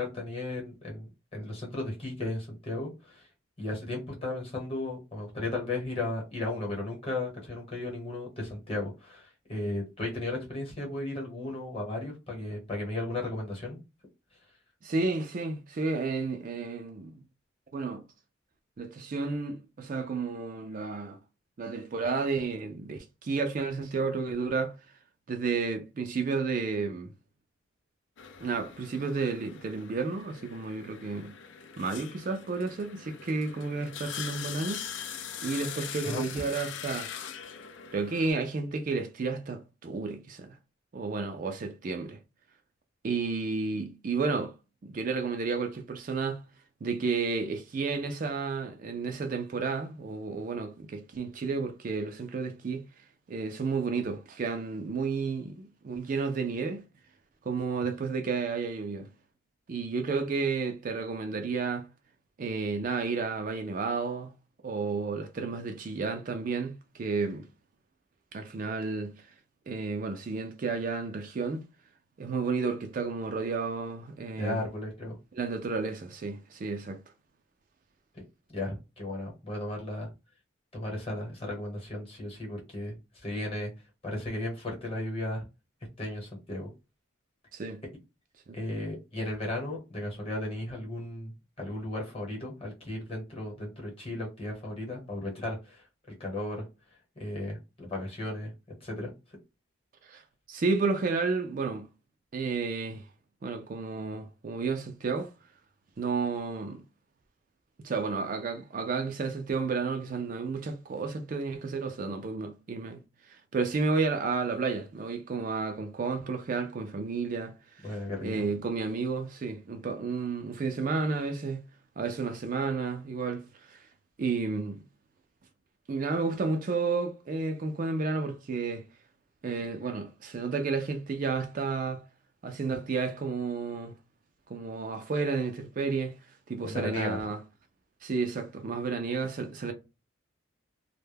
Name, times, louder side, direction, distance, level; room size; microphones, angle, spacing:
voice 1, 0.0-3.3 3.6-13.8 36.0-36.2 74.4-75.2 78.5-80.1 80.7-82.9 83.2-83.7 84.0-85.4 86.0-86.7 88.5-95.8 96.2-96.6 97.2-98.5 98.8-99.1 117.8-118.4 136.6-137.3, left 2 dB, 30° left, 1.0 m, -35 dB
voice 2, 14.8-17.1 17.7-18.0 18.8-21.2 21.6-24.7 25.3-27.1 28.4-31.4 31.8-35.2 35.4-37.1 37.9-40.5 40.9-42.2 43.0-44.5 44.8-46.4 46.8-52.8 53.3-56.8 57.5-59.1 59.7-61.9 62.4-64.3 64.6-67.5 68.3-69.3 69.7-71.6 72.2-74.6 75.3-77.0 87.5-87.8 88.5-88.6 100.1-100.2 100.5-101.9 102.3-103.0 103.4-105.3 106.0-106.8 107.8-113.0 113.3-121.7 122.0-123.9 124.2-124.8 125.9-128.8 129.4-132.0 132.4-133.9 134.5-136.2 136.5-137.4 138.0-139.7, right 4 dB, 40° right, 0.3 m, -32 dB
sound 1, 28.2-38.3, left 8 dB, 60° left, 0.4 m, -42 dB
2.2 x 2.1 x 3.2 m
head